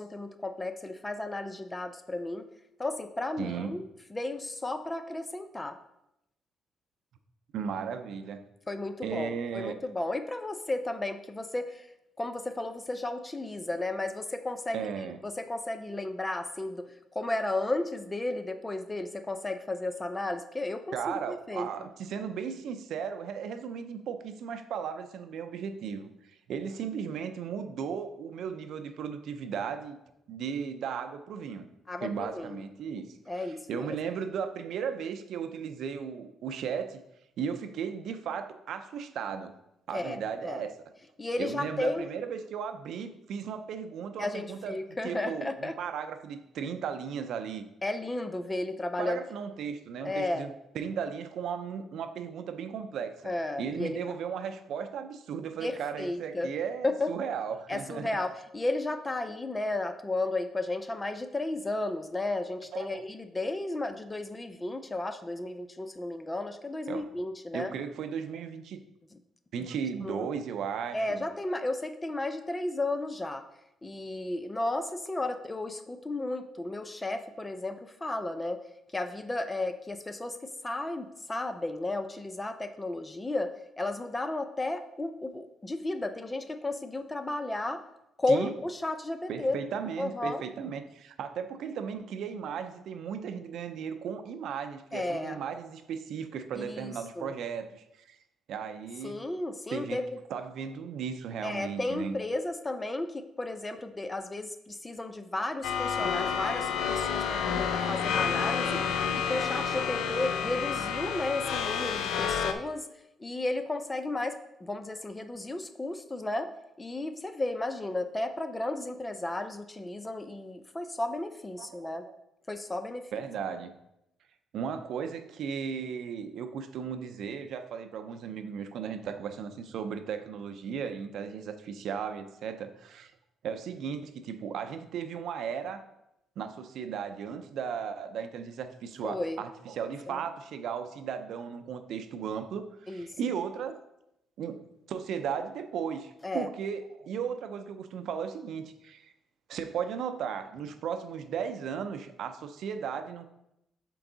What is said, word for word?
é muito complexo, ele faz análise de dados para mim. Então, assim, para mim, veio só para acrescentar. Maravilha. Foi muito bom, é... foi muito bom. E para você também, porque você, como você falou, você já utiliza, né? Mas você consegue, é... você consegue lembrar, assim, do, como era antes dele e depois dele? Você consegue fazer essa análise? Porque eu consigo. Cara, ter feito. Ah, sendo bem sincero, resumindo em pouquíssimas palavras, sendo bem objetivo, ele simplesmente mudou o meu nível de produtividade de, da água para o vinho. Água Foi basicamente vinho. isso. É isso. Eu mesmo. me lembro da primeira vez que eu utilizei o, o chat e eu fiquei, de fato, assustado. A é, verdade é, é essa. E ele eu já lembro tem... da primeira vez que eu abri, fiz uma pergunta, uma a pergunta, gente fica... tipo, um parágrafo de trinta linhas ali. É lindo ver ele trabalhando. Parágrafo não um texto, né? Um é. texto de trinta linhas com uma, uma pergunta bem complexa. É. E ele e me ele... devolveu uma resposta absurda. Eu falei, Perfeita. cara, isso aqui é surreal. É surreal. E ele já tá aí, né, atuando aí com a gente há mais de três anos, né? A gente tem aí ele desde de dois mil e vinte, eu acho, dois mil e vinte e um, se não me engano. Acho que é dois mil e vinte, eu, né? Eu creio que foi dois mil e vinte vinte e dois, eu acho. É, já tem, eu sei que tem mais de três anos já. E, nossa senhora, eu escuto muito. Meu chefe, por exemplo, fala, né, que a vida, é, que as pessoas que saem, sabem, né, utilizar a tecnologia, elas mudaram até o, o, de vida. Tem gente que conseguiu trabalhar com Sim, o chat G P T. Perfeitamente, uhum. perfeitamente. Até porque ele também cria imagens e tem muita gente ganhando dinheiro com imagens, criação é. de imagens específicas para determinados projetos. E aí, sim, sim, tem gente que tá vivendo disso realmente. É, tem né? empresas também que, por exemplo, de, às vezes precisam de vários funcionários, várias pessoas para fazer uma análise, e que o chat G P T reduziu, né, esse número de pessoas e ele consegue mais, vamos dizer assim, reduzir os custos, né? E você vê, imagina, até para grandes empresários utilizam e foi só benefício, né? Foi só benefício. Verdade. Uma coisa que eu costumo dizer, já falei para alguns amigos meus quando a gente está conversando assim sobre tecnologia e inteligência artificial e etcétera, é o seguinte, que tipo, a gente teve uma era na sociedade antes da, da inteligência artificial, artificial de Sim. fato chegar ao cidadão num contexto amplo Isso. e outra sociedade depois. É. Porque, e outra coisa que eu costumo falar é o seguinte, você pode notar, nos próximos dez anos a sociedade não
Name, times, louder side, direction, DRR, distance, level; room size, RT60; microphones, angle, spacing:
voice 1, 0.0-2.5 2.8-5.8 8.7-11.9 12.2-14.9 15.2-21.7 31.9-32.6 33.3-34.0 39.9-40.7 41.2-42.1 44.2-45.8 47.8-49.2 50.0-50.5 53.2-54.2 55.6-56.5 56.8-57.1 57.7-67.7 70.0-70.3 70.9-73.5 73.8-78.6 78.9-87.8 88.2-89.6 90.0-90.4 94.9-95.4 96.6-97.3 99.0-100.2 101.4-108.8 109.1-112.9 113.2-122.1 122.5-123.2 139.0-139.4 140.1-140.2 142.9-143.1 146.2-146.5, left 2 dB, 20° left, 9 dB, 0.6 m, -33 dB
voice 2, 3.4-3.8 7.5-8.4 9.0-9.8 14.7-15.2 20.9-26.1 26.5-30.0 30.3-31.7 32.0-33.1 33.4-37.0 37.4-39.5 39.9-40.7 41.4-44.7 45.0-47.7 49.0-53.2 53.6-58.1 62.7-63.0 66.9-67.1 67.5-68.8 69.5-71.2 88.3-88.5 89.3-98.2 98.5-99.2 99.7-100.0 100.3-102.2 121.6-122.1 123.1-123.8 124.5-133.1 133.4-135.8 136.4-143.8 144.4-144.6 144.9-149.1 149.5-153.3, right 7 dB, 75° right, 9 dB, 0.5 m, -36 dB
sound 1, 105.6-112.5, left 7 dB, 80° left, 0.5 m, -29 dB
6.9 x 4.6 x 3.9 m, 0.84 s
cardioid pair, 90°, 0 cm